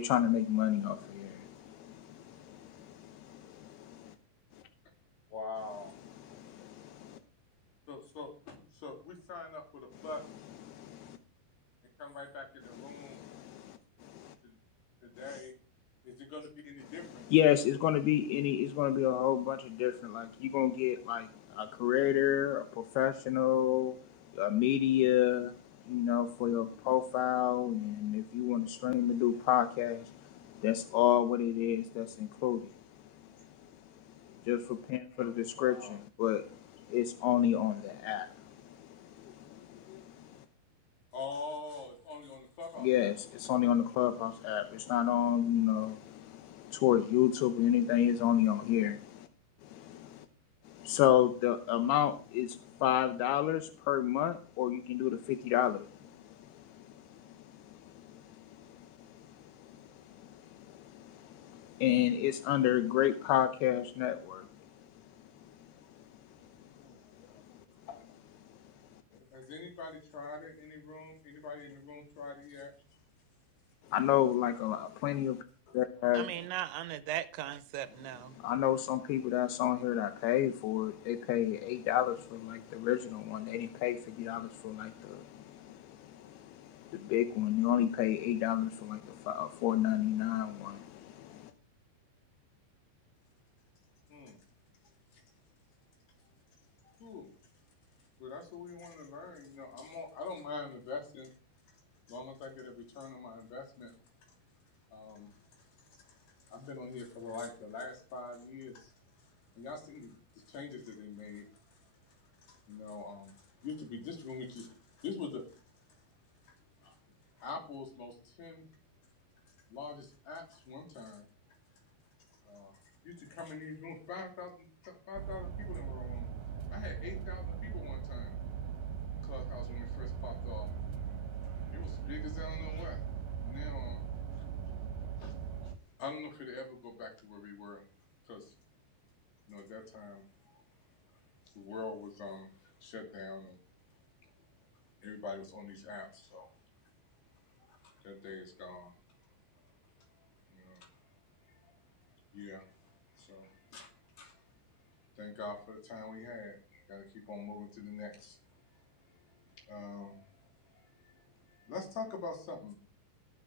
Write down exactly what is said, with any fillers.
trying to make money off of here. Wow. So, so, so we sign up with a buck and come right back in the room today. Is it going to be any different? Yes, it's going to be any. It's going to be a whole bunch of different. Like you're going to get like a creator, a professional, a media. You know, for your profile, and if you want to stream and do podcasts, that's all what it is. That's included. Just for paying for the description, but it's only on the app. Oh, it's only on the Clubhouse. Yes, it's only on the Clubhouse app. It's not on, you know, towards YouTube or anything. It's only on here. So the amount is five dollars per month, or you can do the fifty dollars. And it's under Great Podcast Network. Has anybody tried it? Any room? Anybody in the room tried it yet? I know, like a lot, plenty of. I mean, not under that concept, no. I know some people that's on here that paid for it. They paid eight dollars for like the original one. They didn't pay fifty dollars for like the the big one. You only pay eight dollars for like the four ninety nine one. Hmm. Cool. Well, that's what we want to learn. You know, I'm on, I don't mind investing as long as I get a return on my investment. Um. I've been on here for like the last five years, and y'all see the changes that they made. You know, um, used to be this room, which is this was the Apple's most ten largest apps one time. Uh, used to come in these rooms, five thousand people in the room. I had eight thousand people one time. Clubhouse when it first popped off, it was big as I don't know what. Now. Um, I don't know if it'll ever go back to where we were, because, you know, at that time, the world was um, shut down and everybody was on these apps, so that day is gone. You know? Yeah, so thank God for the time we had. Gotta keep on moving to the next. Um, let's talk about something.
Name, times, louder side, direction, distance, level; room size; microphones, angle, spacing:
voice 1, 0.0-4.1 6.3-7.2 10.7-11.2 12.9-14.3 17.3-24.0 24.3-25.6 25.8-32.7 34.4-40.4 42.8-49.3 49.6-50.3 50.7-64.7 67.9-68.1 73.9-75.4 75.7-76.3 78.4-91.5, left 12 dB, 80° left, 2.3 m, -31 dB
voice 2, 5.3-5.9 7.9-10.2 12.0-13.2 14.4-14.6 15.0-15.5 16.0-17.2 35.6-36.0 41.1-43.1 66.8-67.0 69.1-72.7 75.7-75.8 94.1-94.4 95.1-95.2 96.2-96.3 96.8-97.3 98.2-101.3 102.1-104.0 104.9-112.2 112.4-115.6 115.9-116.1 116.4-116.5 116.8-117.0 117.4-118.7 119.7-121.3 122.4-126.3 126.7-128.3 129.2-130.7 131.7-133.0 133.4-134.0 134.3-134.5 135.0-135.4 135.6-135.7 136.0-137.8 138.2-138.5 139.5-140.2 140.5-140.6 141.5-143.6 145.0-146.5 147.6-148.9 150.5-151.0 151.4-151.7 152.3-154.4 155.2-158.4 158.8-162.7, left 4 dB, 60° left, 4.7 m, -45 dB
voice 3, 76.1-78.4, right 12 dB, 80° right, 3.1 m, -38 dB
sound 1, 125.1-135.7, right 7 dB, 65° right, 2.8 m, -39 dB
19.5 x 7.6 x 4.8 m
omnidirectional pair, 5.5 m